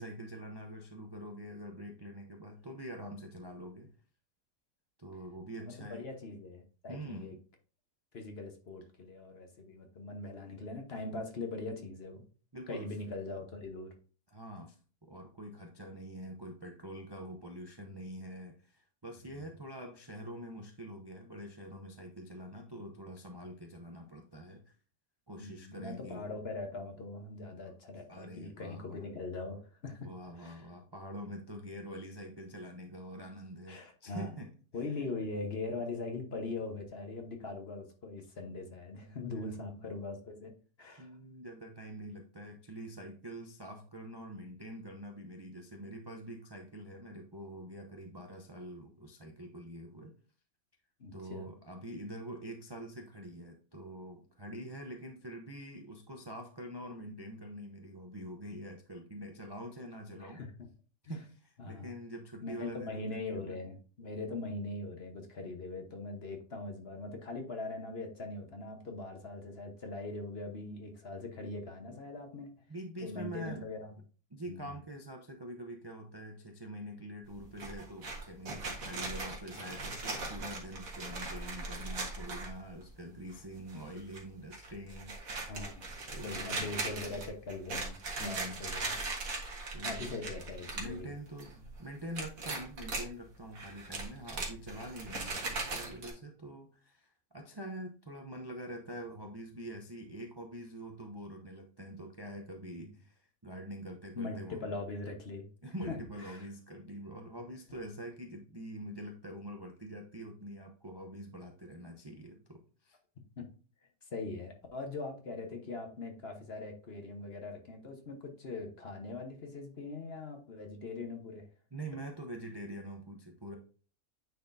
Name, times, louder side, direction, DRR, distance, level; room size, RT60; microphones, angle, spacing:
voice 1, 0.0-3.9 5.0-6.0 6.9-7.4 12.5-12.9 14.3-14.7 15.0-24.7 25.3-26.2 28.1-29.0 30.0-34.5 35.8-35.9 36.3-36.6 39.0-39.8 41.0-50.1 51.1-60.4 61.1-63.2 72.7-73.7 74.3-85.5 86.1-86.7 88.2-88.7 89.7-90.2 90.8-104.7 105.6-113.0 121.7-123.6, equal, 25° right, 2 dB, 0.5 m, -45 dB
voice 2, 5.6-7.3 8.1-12.2 12.7-13.9 19.3-19.5 25.4-30.1 30.4-30.7 33.7-34.3 34.7-40.5 40.8-41.1 51.0-51.5 60.2-60.7 61.1-61.2 61.6-61.9 62.4-72.5 73.0-73.9 74.5-74.7 85.5-86.0 86.2-88.9 89.8-91.1 102.7-102.9 104.1-105.5 105.9-106.5 113.4-113.5 114.1-121.4, left 3 dB, 45° left, 4 dB, 1.2 m, -41 dB
sound 1, 77.3-82.9 83.3-83.4 83.7-84.2 84.5-91.0 91.3-91.7 92.1-93.1 93.5-96.1, right 3 dB, 65° right, 1.8 m, -39 dB
9.2 x 4.3 x 2.6 m, 0.38 s
omnidirectional pair, 1.6 m